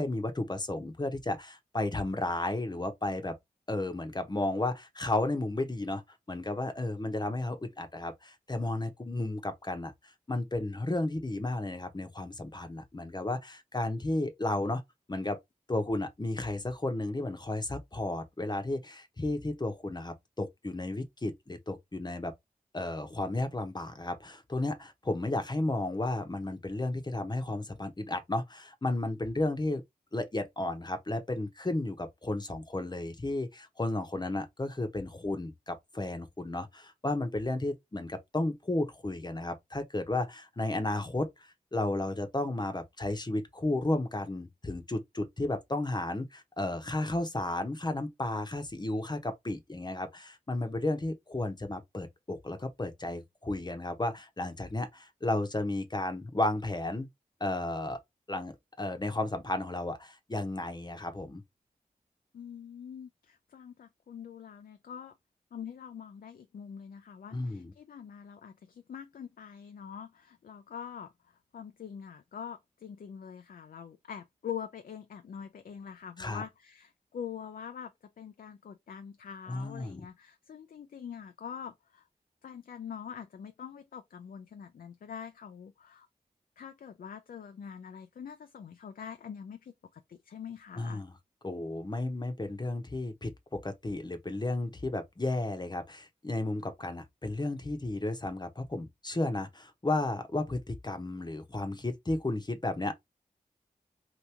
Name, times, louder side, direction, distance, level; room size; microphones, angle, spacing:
voice 1, 0.0-3.3 3.7-6.0 6.3-9.9 10.3-14.8 15.1-15.4 15.7-22.3 22.7-29.8 30.1-57.1 57.4-58.0 58.3-61.4 67.3-67.7 76.2-76.4 79.5-80.0 90.8-91.1 91.4-102.9, left 2 dB, 30° left, 0.8 m, -33 dB
voice 2, 62.3-65.1 65.5-77.9 78.2-82.0 82.4-86.1 86.6-91.0, left 8 dB, 70° left, 0.4 m, -44 dB
2.9 x 2.5 x 3.4 m
cardioid pair, 40°, 15 cm